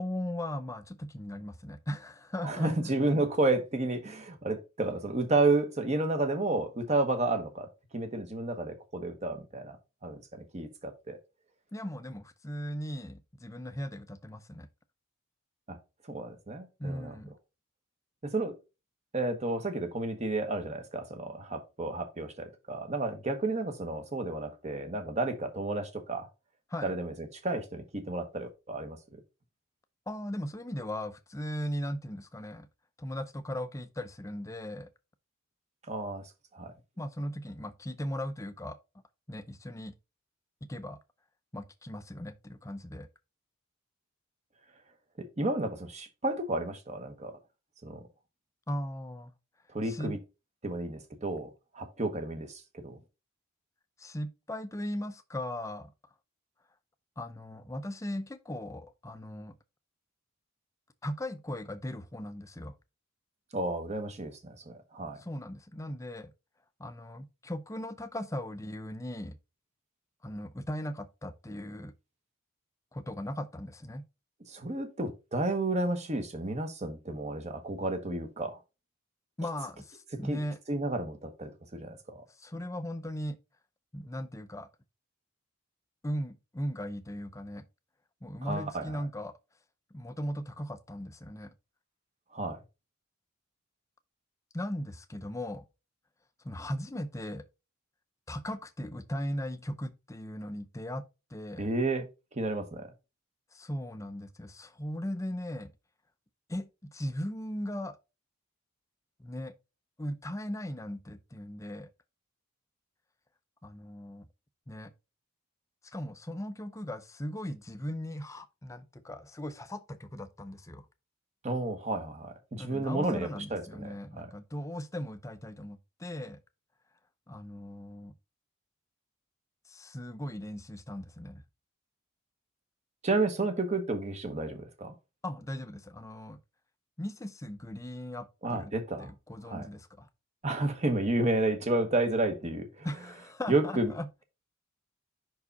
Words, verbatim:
音は、まあ、ちょっと気になりますね。自分の声的に、あれ、だからその歌う、その家の中でも歌う場があるのかって決めてる自分の中でここで歌うみたいな、あるんですかね、気使って。いや、もうでも普通に自分の部屋で歌ってますね。あ、そうなんですね。うなるほどなるほん。ど。で、その、えっと、さっき言ったコミュニティであるじゃないですか、その発表発表したりとか、なんか逆になんかその、そうではなくて、なんか誰か友達とか、はい。誰でもいいですね、近い人に聞いてもらったりとかあります？ああ、でもそういう意味では、普通に何て言うんですかね、友達とカラオケ行ったりするんで、ああ、そうです、はい。まあ、その時に、ま、聞いてもらうというか、ね、一緒に行けば、ま、聞きますよねっていう感じで。で、今までなんかその失敗とかありました？なんか、その、ああ、し取り組みでもいいんですけど、発表会でもいいんですけど。失敗と言いますか、あの、私結構、あの、高い声が出る方なんですよ。ああ、羨ましいですね、それ。はい。そうなんです。なんで、あの、曲の高さを理由に、あの、歌えなかったっていうことがなかったんですね。それでもだいぶ羨ましいですよ。皆さんでもあれじゃ、憧れというか、きつまあ、きすつききね、ついながらも歌ったりとかするじゃないですか。それは本当に、なんていうか、運運がいいというかね、もう生まれつはいはい。きなんか、もともと高かったんですよね。はい。なんですけども、その初めて高くて歌えない曲っていうのに出会って、ええ、気になりますね。そうなんですよ。それでね、え、自分がね、歌えないなんてっていうんで、あの、ね、しかもその曲がすごい自分に、はなんていうか、すごい刺さった曲だったんですよ。おお、はいはいはい。自なんで、分のものにやっぱなおさらなんしたいですよね。ですよね。なんはい。かどうしても歌いたいと思って、あの、すごい練習したんですね。ちなみにその曲ってお聞きしても大丈夫ですか？あ、大丈夫です。あの、ミセスグリーンアップルあ、っ出た。てご存はい。知ですか？あの、今有名で一番歌いづらいっていう、よく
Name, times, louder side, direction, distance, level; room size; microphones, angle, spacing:
voice 1, 0.0-3.1 11.7-14.7 16.8-17.3 26.7-26.9 30.1-32.7 33.0-34.9 37.0-38.8 39.3-39.9 40.7-41.0 41.5-43.1 48.7-49.3 49.8-50.1 54.0-55.9 57.2-59.5 61.0-62.8 65.2-66.3 66.8-69.3 70.2-71.9 72.9-74.0 79.4-80.6 82.3-83.4 83.9-84.7 86.0-87.6 88.2-89.3 89.9-91.5 94.5-95.6 96.4-97.4 98.3-101.0 101.3-101.7 103.5-105.7 106.5-108.0 109.2-109.5 110.0-111.9 113.6-114.3 114.7-114.9 115.8-120.9 122.6-126.4 127.3-128.1 129.7-131.4 135.2-136.4 137.0-138.7 139.0-140.1 142.8-144.1, equal, 15° left, 0.5 m, -38 dB
voice 2, 2.4-7.7 7.9-9.8 10.0-11.2 15.7-15.8 16.1-17.2 18.2-18.5 19.1-26.3 26.8-29.0 35.9-36.2 36.5-36.7 45.2-47.4 47.8-48.0 49.7-50.2 50.6-53.0 63.5-65.2 74.5-78.6 80.3-80.4 80.7-82.2 88.4-89.0 92.3-92.6 101.6-102.1 102.3-102.9 121.4-124.3 133.0-134.9 138.4-139.1 139.4-139.7 140.4-142.9 143.5-143.9, right 2 dB, 30° right, 1.0 m, -31 dB
5.6 x 4.8 x 4.0 m
head